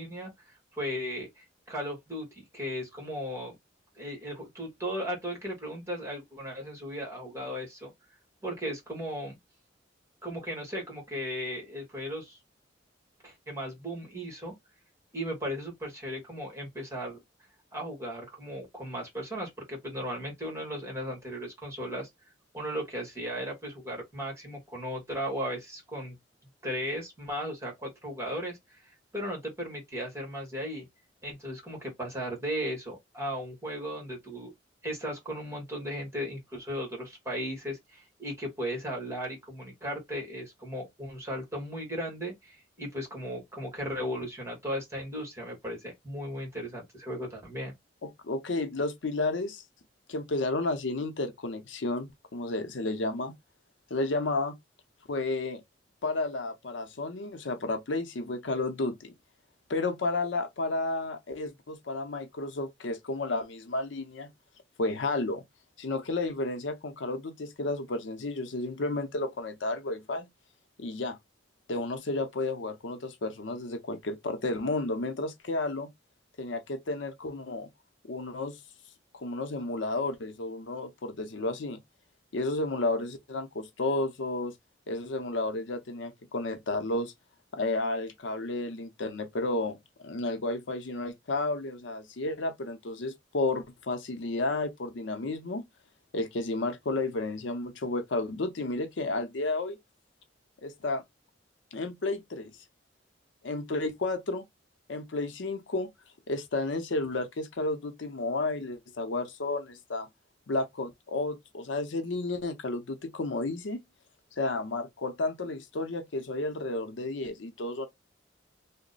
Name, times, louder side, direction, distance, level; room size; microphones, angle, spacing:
voice 1, 0.0-3.6 3.9-7.9 8.4-9.4 10.2-12.4 13.2-14.5 15.1-17.2 17.7-22.1 22.5-26.1 26.6-30.8 31.2-34.5 34.8-47.7, equal, 15° right, 1.4 m, -36 dB
voice 2, 48.0-49.6 50.1-53.3 53.9-54.5 55.1-55.6 56.0-59.1 59.7-64.3 64.8-65.4 65.8-70.3 70.8-71.2 71.7-75.9 76.4-77.7 78.1-78.6 79.1-81.8 82.3-84.5 84.9-87.1 87.5-95.6 96.1-99.8 100.6-101.0 101.7-102.5 103.4-104.4 104.9-105.9 106.3-110.1 110.5-113.8 114.4-117.9, left 2 dB, 85° left, 0.6 m, -32 dB
3.0 x 2.1 x 3.9 m
head